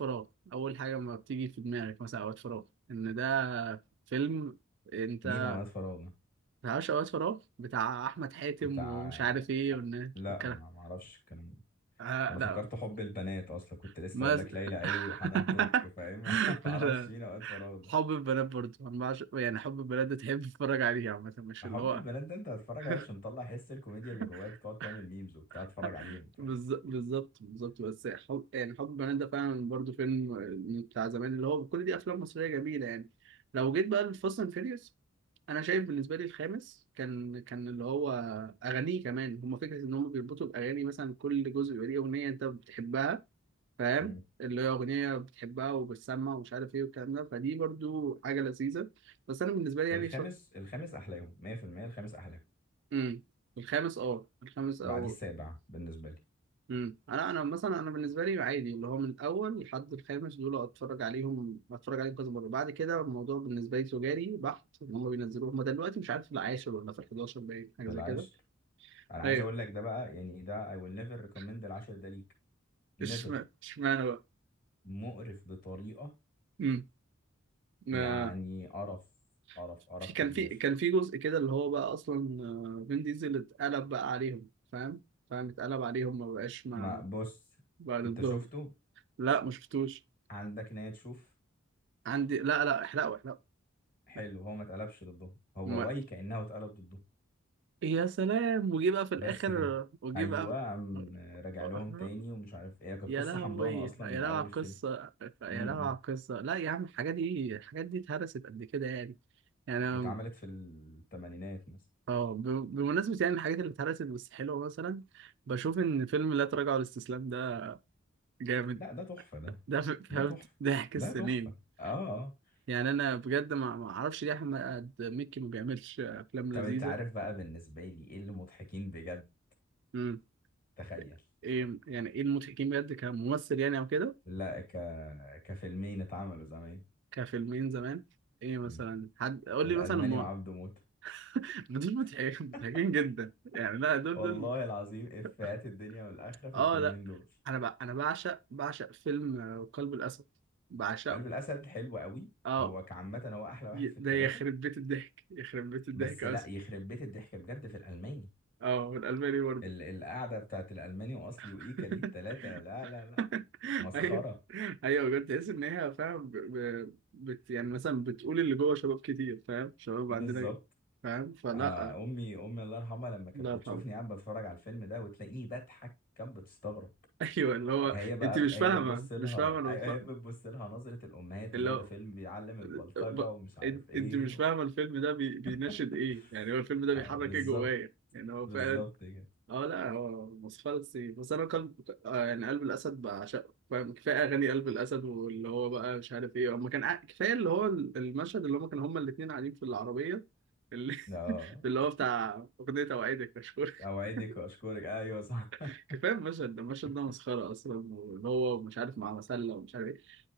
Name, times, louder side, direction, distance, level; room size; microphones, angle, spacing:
voice 1, 0.0-3.8 4.1-4.6 4.9-5.6 6.6-10.1 10.4-10.6 12.0-12.6 14.1-14.5 14.8-15.9 16.2-17.1 17.4-17.6 17.9-22.0 22.8-23.0 24.2-24.3 24.8-25.0 25.5-34.9 35.5-43.2 43.8-48.9 49.3-50.3 52.9-53.2 53.6-55.2 56.7-68.3 68.9-69.5 71.4-71.5 73.0-74.2 76.6-76.8 77.9-78.3 79.5-79.6 80.0-85.0 85.3-87.0 87.8-88.4 89.2-90.0 92.1-93.4 95.7-95.9 97.8-100.5 101.6-102.1 103.1-109.1 109.7-110.2 112.1-117.8 118.4-118.8 119.7-121.5 122.7-127.0 129.9-130.2 131.4-134.1 137.1-138.0 138.4-140.3 141.0-144.5 146.5-147.0 147.5-150.2 150.7-151.2 152.4-152.8 153.7-156.4 158.6-159.7 161.4-162.1 162.4-162.9 163.2-164.2 164.5-170.5 171.0-171.9 173.4-173.8 177.2-180.0 181.5-181.9 182.6-183.3 183.6-187.9 188.1-188.8 189.5-200.2 200.7-203.8 204.2-204.3 205.6-210.0, right 6 dB, 60° right, 0.3 m, -34 dB
voice 2, 5.2-6.1 8.8-9.3 10.1-11.6 12.3-15.7 16.0-17.9 21.6-26.5 44.0-44.2 49.9-52.4 54.8-56.2 67.9-68.3 69.1-72.2 73.0-73.4 74.8-76.1 77.9-79.0 79.6-80.5 86.7-87.4 88.2-88.7 90.3-91.3 94.1-97.0 99.2-99.7 100.1-104.7 105.5-105.9 109.9-111.8 118.8-119.6 120.1-120.4 120.9-121.4 121.8-122.3 126.5-129.3 130.8-131.2 134.3-136.8 138.6-138.8 139.6-140.7 144.1-147.2 151.1-152.3 152.6-154.3 155.9-158.3 159.6-163.2 163.8-164.3 170.1-170.6 171.5-176.9 177.9-184.4 187.0-187.7 188.5-189.2 201.1-201.6 203.8-205.7, left 1 dB, 45° left, 2.1 m, -41 dB
9.2 x 4.7 x 2.9 m
head